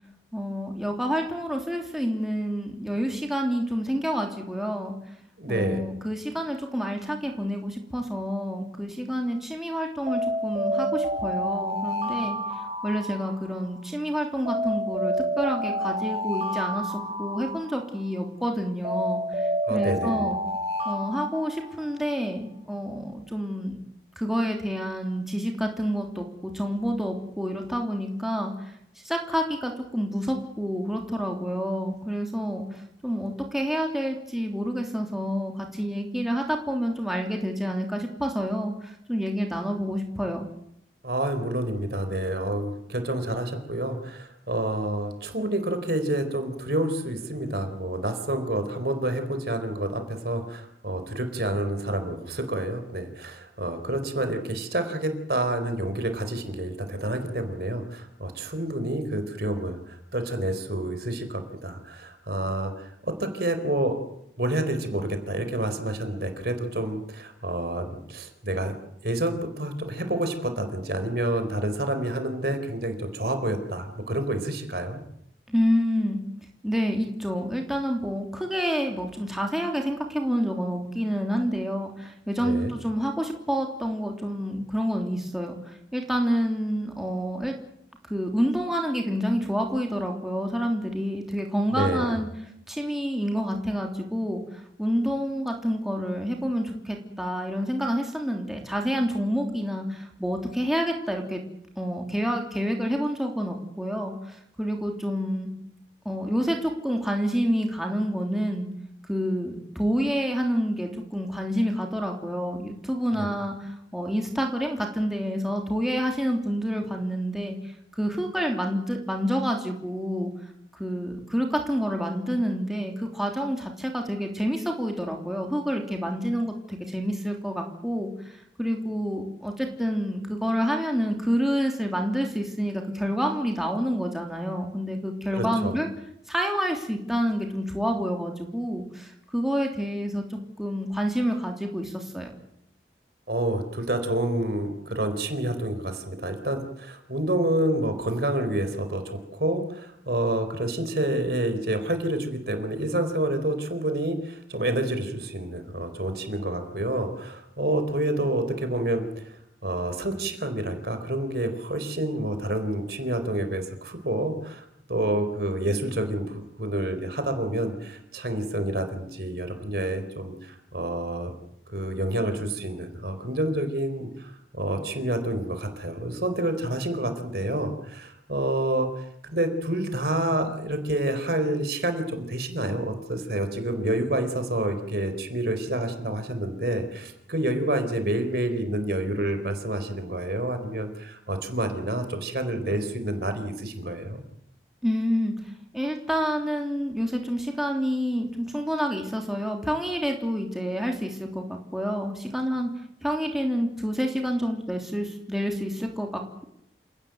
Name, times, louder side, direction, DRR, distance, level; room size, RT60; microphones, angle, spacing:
voice 1, 0.3-4.9 5.5-12.4 12.8-20.4 20.8-23.8 24.2-28.7 29.0-40.5 75.5-76.2 76.6-87.5 88.1-92.3 92.7-94.4 94.8-101.4 101.8-105.5 106.0-108.7 109.1-120.3 120.7-128.3 128.6-135.9 136.3-142.3 194.8-195.3 195.7-202.7 203.0-206.4, equal, ahead, 1 dB, 3.2 m, -28 dB
voice 2, 5.4-5.8 19.6-20.3 41.0-64.0 64.4-68.8 69.0-75.0 82.4-82.7 91.7-92.2 113.2-113.3 135.3-135.8 143.3-159.3 159.6-171.3 171.7-194.2, right 1 dB, 60° right, 8 dB, 4.3 m, -28 dB
Alarm, 10.1-13.8 14.4-18.2 18.8-22.1, equal, 35° right, 5.1 m, -29 dB
28.0 x 18.0 x 8.0 m, 0.74 s
head